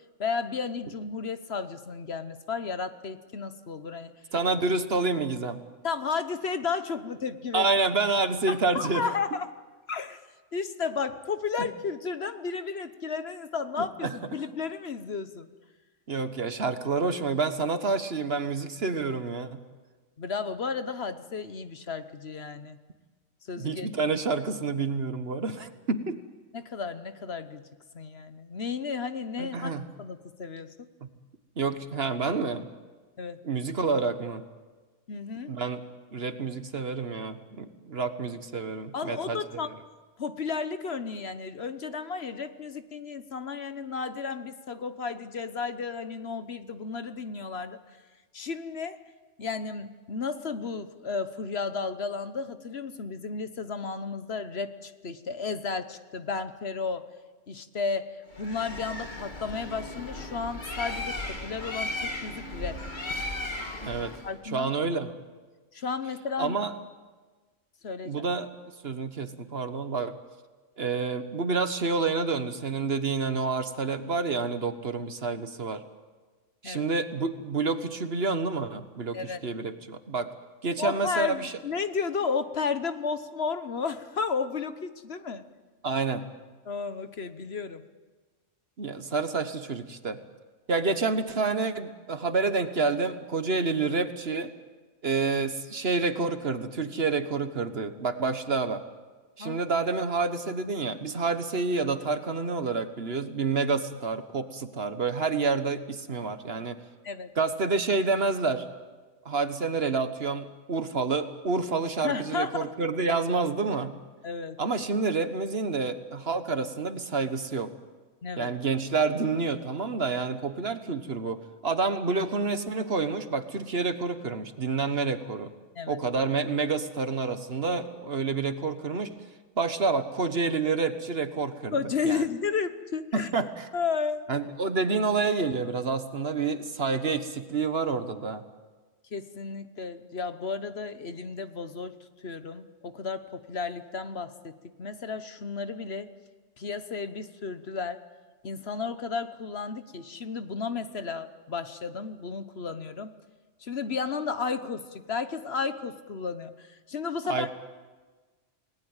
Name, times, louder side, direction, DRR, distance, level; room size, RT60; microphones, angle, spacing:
voice 1, 0.2-4.1 5.8-7.7 8.5-9.5 9.9-10.2 10.5-15.5 20.2-22.8 23.5-23.9 26.5-27.6 27.9-29.7 30.0-30.7 33.2-33.4 35.1-35.5 38.9-39.7 40.2-47.8 48.3-49.0 49.4-57.1 57.5-62.8 64.2-64.7 65.7-66.6 67.8-68.1 76.6-76.9 79.1-79.4 80.8-85.4 86.7-87.8 99.4-99.6 107.0-107.3 112.0-112.7 114.2-114.6 118.2-118.5 125.7-126.0 131.7-133.3 133.7-134.3 139.1-141.9 142.2-144.5 144.8-146.1 146.6-148.0 148.4-153.1 153.6-157.5, left 5 dB, 55° left, 11 dB, 1.3 m, -33 dB
voice 2, 4.3-5.6 7.5-9.0 11.6-11.7 13.8-14.2 16.1-19.6 23.6-26.2 29.4-29.8 31.6-32.7 33.4-34.5 35.5-35.8 36.1-39.6 63.8-64.1 64.4-65.1 66.4-66.7 68.0-68.5 68.8-70.2 70.8-75.8 76.6-80.3 80.6-81.5 85.8-86.3 88.8-90.2 90.7-94.5 95.0-98.8 99.4-106.8 107.4-108.6 109.2-113.9 114.6-117.7 118.4-125.5 125.9-129.1 129.5-131.8 132.0-132.3 133.1-133.7 134.3-138.4 157.2-157.5, right 4 dB, 55° right, 10 dB, 1.6 m, -28 dB
Bird, 58.3-64.4, left 2 dB, 40° left, 2.2 m, -36 dB
29.5 x 19.0 x 9.0 m, 1.3 s
omnidirectional pair, 1.3 m